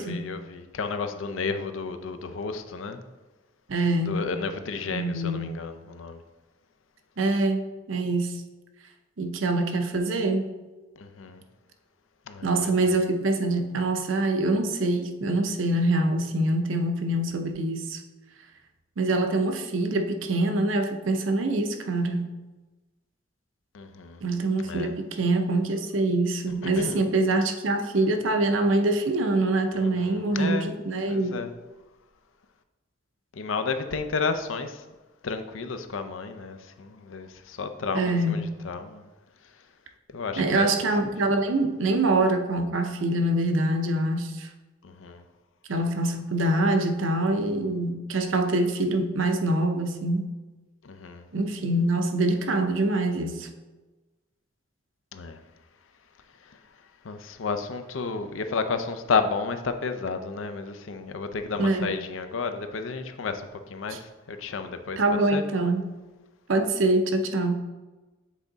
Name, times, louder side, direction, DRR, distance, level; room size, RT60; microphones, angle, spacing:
voice 1, 0.0-3.0 4.1-6.2 11.0-11.4 12.3-12.9 23.7-24.2 24.6-25.0 26.8-27.0 29.7-30.8 31.1-31.5 33.3-34.8 35.2-39.1 40.1-40.9 44.8-45.2 50.8-51.2 55.1-55.4 57.0-65.0 65.3-65.4, left 4 dB, 90° left, 9 dB, 0.5 m, -32 dB
voice 2, 3.7-4.3 4.9-5.6 7.2-8.3 9.2-10.5 12.4-18.0 19.0-22.3 24.2-31.4 37.9-38.4 40.4-44.5 45.7-50.3 51.3-53.5 61.6-61.9 63.9-64.0 65.0-65.9 66.5-67.6, right 2 dB, 90° right, 5 dB, 0.7 m, -25 dB
7.5 x 3.6 x 4.0 m, 1.2 s
head